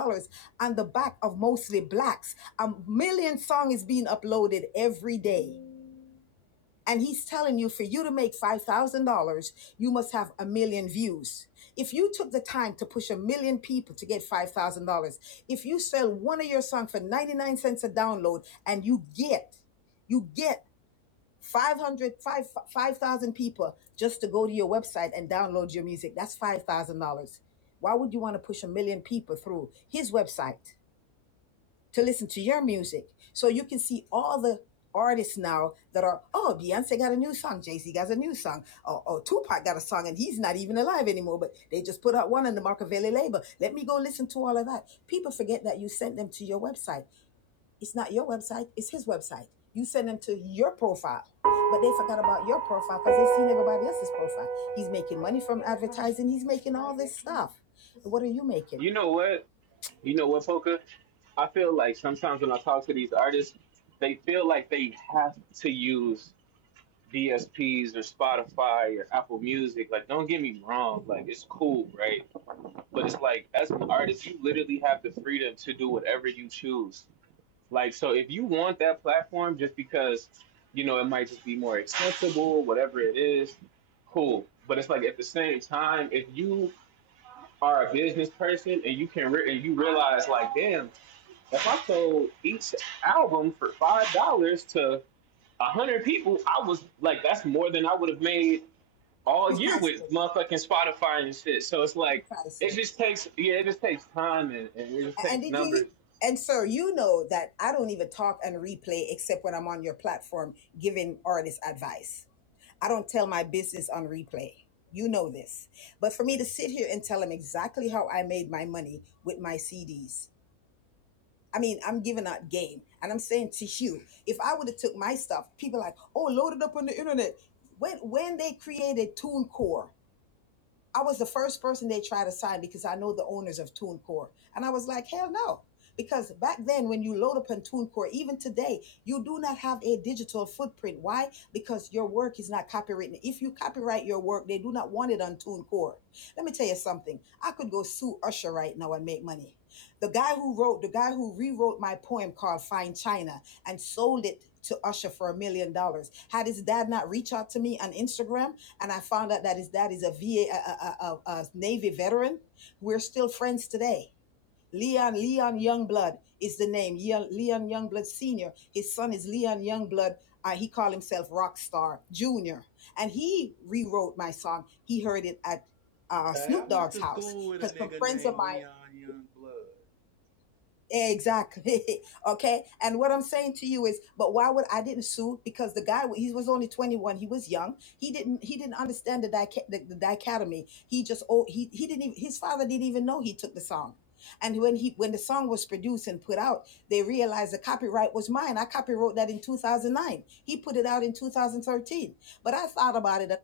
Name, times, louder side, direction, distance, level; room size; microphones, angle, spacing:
voice 1, 0.0-6.2 6.9-19.5 20.1-20.6 21.4-22.5 22.7-27.3 27.8-30.6 31.9-33.1 33.3-34.6 34.9-44.8 45.1-47.0 47.8-49.5 49.7-51.2 51.7-54.5 54.8-57.5 57.8-58.9 99.5-100.1 102.3-102.8 105.2-105.8 106.2-112.2 112.8-114.5 114.9-115.5 115.8-120.1 121.5-127.3 127.8-129.9 130.9-135.6 136.0-154.4 154.6-164.1 164.7-170.2 170.4-175.6 176.1-177.2 177.6-178.6 180.9-193.9 194.2-196.6 196.9-203.4, left 10 dB, 85° left, 1.2 m, -30 dB
sound 1, 51.4-55.9, right 6 dB, 50° right, 0.5 m, -27 dB
voice 2, 58.8-59.4 60.0-61.0 61.4-63.5 64.0-66.3 67.1-77.0 77.7-80.3 80.7-83.5 84.1-86.7 87.2-91.2 91.5-95.0 95.6-98.7 99.3-102.2 102.6-105.8, right 10 dB, 70° right, 1.0 m, -27 dB
voice 3, 176.3-179.8, right 9 dB, 85° right, 1.2 m, -40 dB
4.1 x 2.1 x 3.6 m
omnidirectional pair, 1.6 m